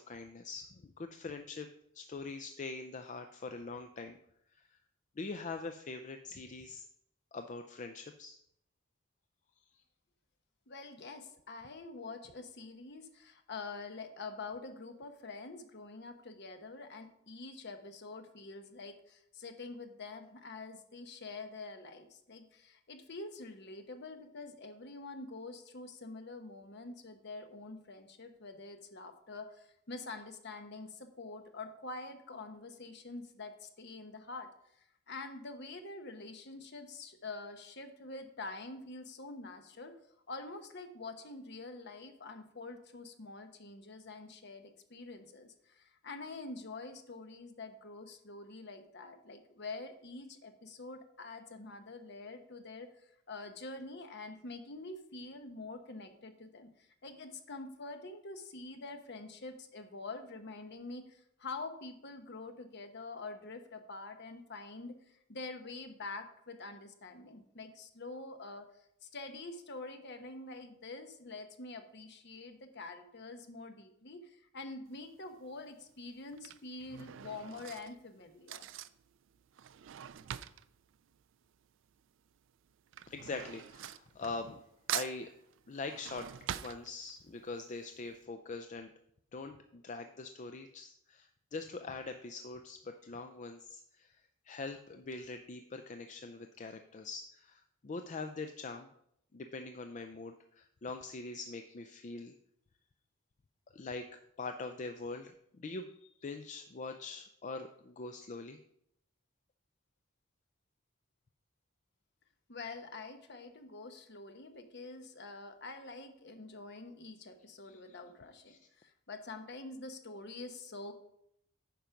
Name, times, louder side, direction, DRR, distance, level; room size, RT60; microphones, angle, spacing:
voice 1, 0.0-1.7 1.9-4.2 4.6-4.7 5.2-6.9 7.3-8.4 83.1-84.6 84.9-85.3 85.7-86.3 86.5-88.9 89.3-98.9 99.3-102.3 103.7-104.1 104.4-108.6 117.6-118.0 118.5-118.6, left 3 dB, 35° left, 7 dB, 0.4 m, -43 dB
voice 2, 10.7-34.5 35.1-39.9 40.3-68.7 69.0-78.7 112.5-120.9, left 3 dB, 55° left, 7 dB, 1.0 m, -46 dB
Drawer open or close / Cutlery silverware, 74.9-75.3 76.1-82.0 82.3-84.6 84.9-87.4 87.8-87.9 88.1-88.2, right 11 dB, 65° right, 0.4 m, -44 dB
9.2 x 5.2 x 5.8 m, 0.74 s
head